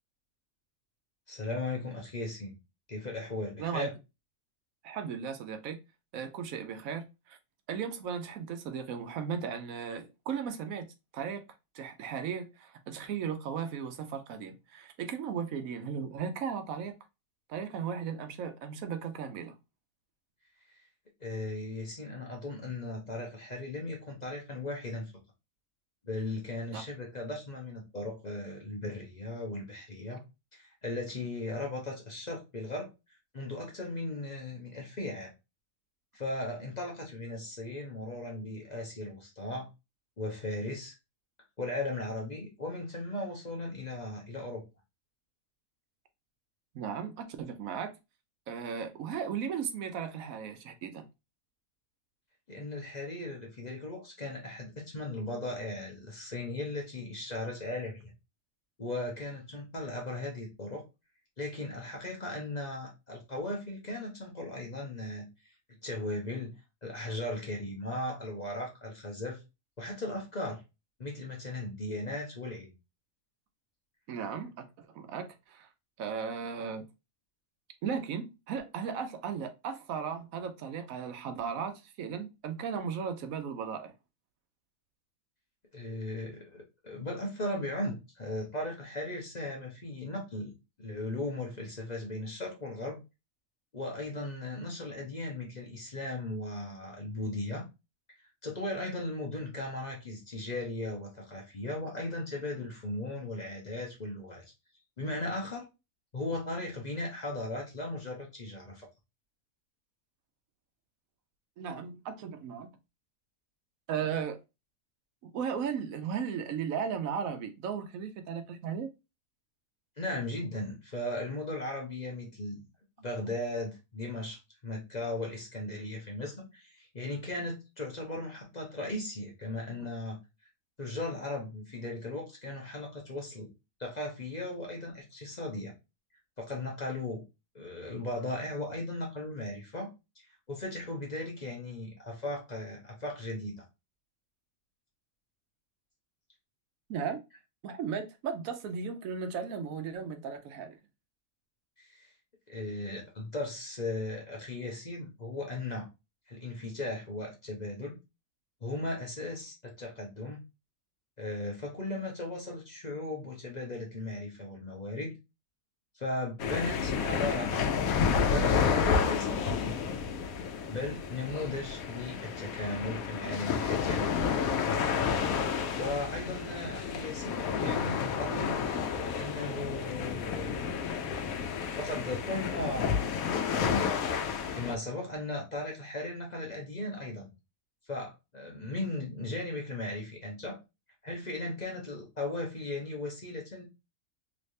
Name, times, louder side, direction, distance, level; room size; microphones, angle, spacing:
voice 1, 1.3-2.6 2.9-3.9 20.7-20.8 21.2-25.1 26.0-30.2 30.5-32.9 33.3-35.3 36.1-39.7 40.2-40.9 41.6-44.6 52.5-58.1 58.8-60.8 61.4-65.2 65.8-66.5 66.8-69.4 69.8-70.6 71.0-72.7 85.7-90.5 90.8-93.0 93.7-97.6 98.4-104.4 105.0-105.7 106.1-108.9 120.0-122.7 123.0-130.2 130.8-133.5 133.8-135.7 136.4-137.2 137.5-139.9 140.2-143.6 151.8-152.1 152.5-155.9 156.3-158.0 158.6-160.4 161.2-165.1 165.9-167.9 168.2-169.8 170.7-174.2 175.7-178.6 179.2-180.8 181.7-184.0 184.5-187.3 187.9-190.6 191.0-193.6, left 2 dB, 35° left, 0.8 m, -37 dB
voice 2, 3.6-3.9 4.8-5.8 6.1-7.4 7.7-10.9 11.1-11.4 11.7-17.0 17.5-19.5 26.7-26.8 46.7-47.9 48.5-51.0 74.1-75.7 76.0-76.9 77.8-83.9 111.6-112.7 113.9-114.4 115.2-118.9 146.9-147.2 147.6-150.8 178.4-178.5, right 7 dB, 80° right, 1.0 m, -36 dB
sound 1, 166.4-184.8, left 6 dB, 90° left, 1.0 m, -30 dB
3.2 x 3.2 x 2.6 m
omnidirectional pair, 1.4 m